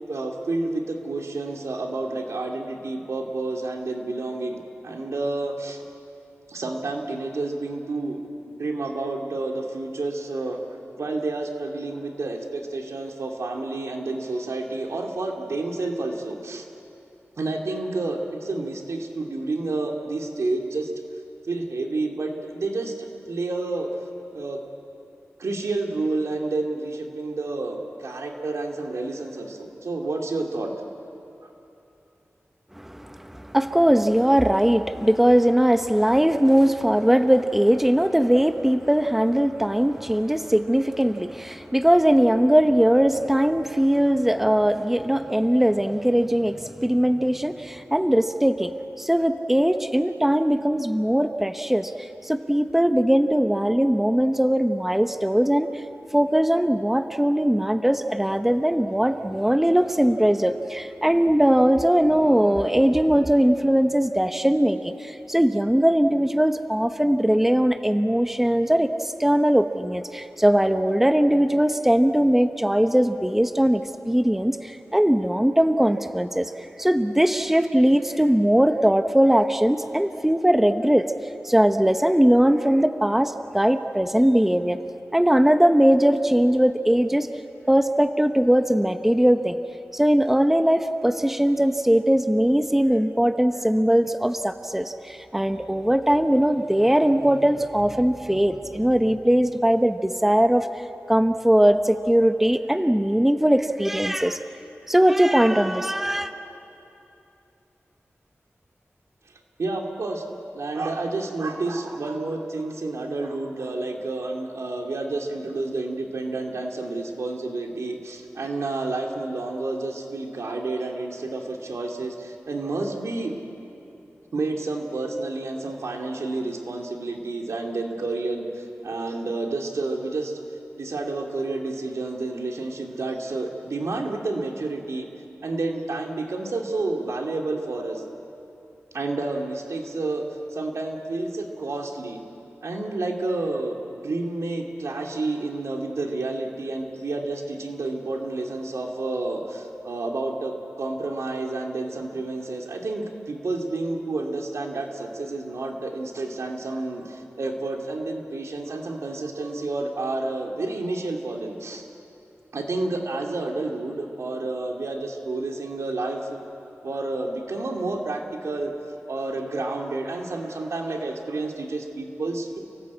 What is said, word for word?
uh, filled with the questions uh, about like identity, purpose, and their belonging. And uh, sometimes teenagers being to dream about uh, the futures uh, while they are struggling with the expectations for family and then society or for themselves also. And I think uh, it's a mistake to during uh, this stage just feel heavy, but they just play a, uh crucial role and then reshaping the character and some relations also. So what's your thought? Of course, you're right. Because, you know, as life moves forward with age, you know, the way people handle time changes significantly. Because in younger years, time feels, uh, you know, endless, encouraging experimentation and risk taking. So with age, you know, time becomes more precious. So people begin to value moments over milestones and focus on what truly matters rather than what merely looks impressive. And uh, also, you know, aging also influences decision making. So younger individuals often rely on emotions or external opinions, so while older individuals tend to make choices based on experience and long term consequences. So this shift leads to more thoughtful actions and fewer regrets, so as lesson learned from the past guide present behavior. And another major change with age is perspective towards a material thing. So in early life, positions and status may seem important symbols of success, and over time, you know, their importance often fades, you know, replaced by the desire of comfort, security, and meaningful experiences. So, what's your point on this? Yeah, of course. And I just noticed one more things in adulthood, uh, like uh, um, uh, we are just introduced the independent and some responsibility, and uh, life no longer just feel guided and instead of a choices, and must be made some personally and some financially responsibilities and then career and uh, just uh, we just decide our career decisions and relationship that's uh, demand with the maturity, and then time becomes also valuable for us. And uh, mistakes uh, sometimes feels uh, costly, and like a dream may clashy in uh, with the reality, and we are just teaching the important lessons of uh, uh, about uh, compromise and then some preferences. I think people's being to understand that success is not the instant and some efforts and then patience and some consistency or are uh, very initial for them. I think as a adulthood or uh, we are just progressing uh, life or uh, become a more practical or grounded, and some sometimes like experience teaches people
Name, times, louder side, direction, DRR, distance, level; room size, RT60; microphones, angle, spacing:
voice 1, 0.1-5.8 6.5-10.6 11.0-16.7 17.4-20.9 21.5-23.9 24.3-24.6 25.4-30.7 31.4-31.5 109.6-110.2 110.5-123.4 124.3-130.4 130.7-135.1 135.4-138.0 138.9-140.2 140.5-142.2 142.6-161.8 162.5-166.4 166.8-168.7 169.1-172.6, right 2 dB, 80° right, 1 dB, 2.9 m, -30 dB
voice 2, 32.8-48.7 49.0-55.8 56.1-76.5 76.8-81.1 81.4-84.8 85.1-87.3 87.7-89.6 89.9-100.7 101.1-104.4 104.9-106.3, equal, 5° right, 8 dB, 0.9 m, -20 dB
29.5 x 18.0 x 8.6 m, 2.8 s
wide cardioid pair, 80°, 5 cm